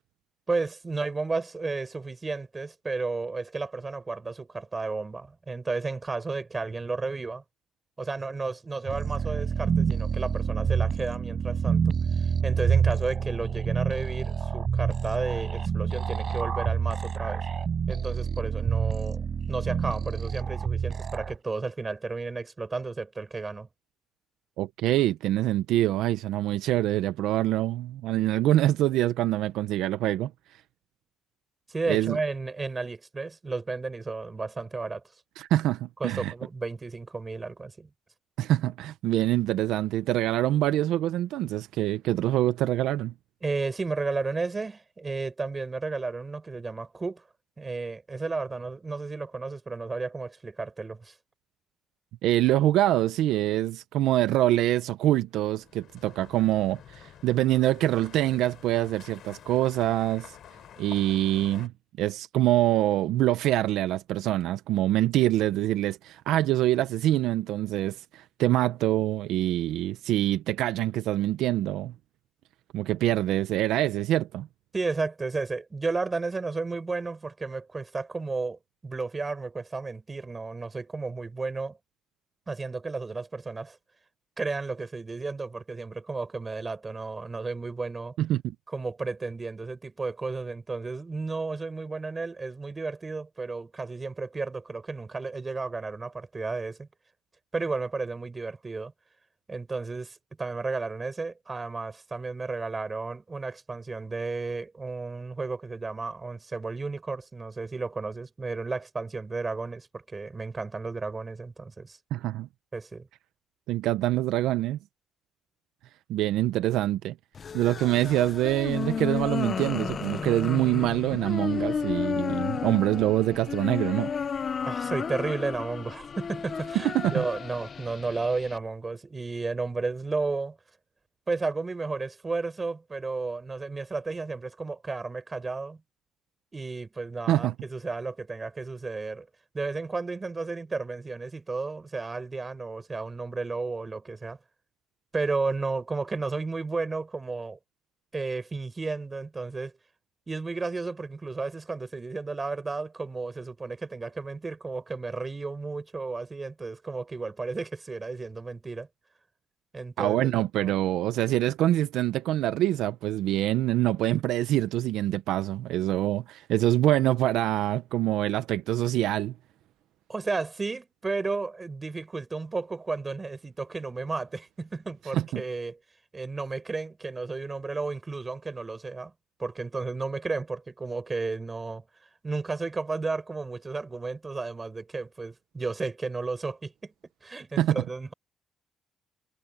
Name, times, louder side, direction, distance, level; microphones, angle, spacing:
voice 1, 0.5-7.4 8.0-12.0 12.4-17.4 17.9-23.7 31.7-35.0 36.0-37.9 43.4-47.2 47.6-51.1 74.7-81.8 82.5-83.8 84.4-88.2 88.7-96.9 97.5-98.9 99.5-112.0 112.7-113.1 124.7-130.6 131.3-135.8 136.5-139.3 139.5-144.4 145.1-147.6 148.1-149.7 150.3-158.9 159.7-160.7 170.1-175.8 176.1-179.1 179.4-181.8 182.2-186.9 187.2-188.1, right 3 dB, 25° right, 5.5 m, -33 dB
sound 1, 8.9-21.4, right 7 dB, 50° right, 4.4 m, -27 dB
voice 2, 24.6-30.3 31.9-32.2 35.4-36.3 38.4-43.1 52.2-60.4 60.8-61.7 62.0-71.9 72.7-74.5 88.2-88.4 112.1-112.5 113.7-114.8 116.1-117.1 117.5-124.1 126.9-127.2 137.3-137.5 160.0-169.3 175.1-175.4 187.6-187.8, right 14 dB, 90° right, 0.6 m, -25 dB
sound 2, 55.4-61.7, left 10 dB, 70° left, 4.7 m, -49 dB
sound 3, 117.3-128.6, left 6 dB, 45° left, 0.6 m, -32 dB
cardioid pair, 90°, 0 cm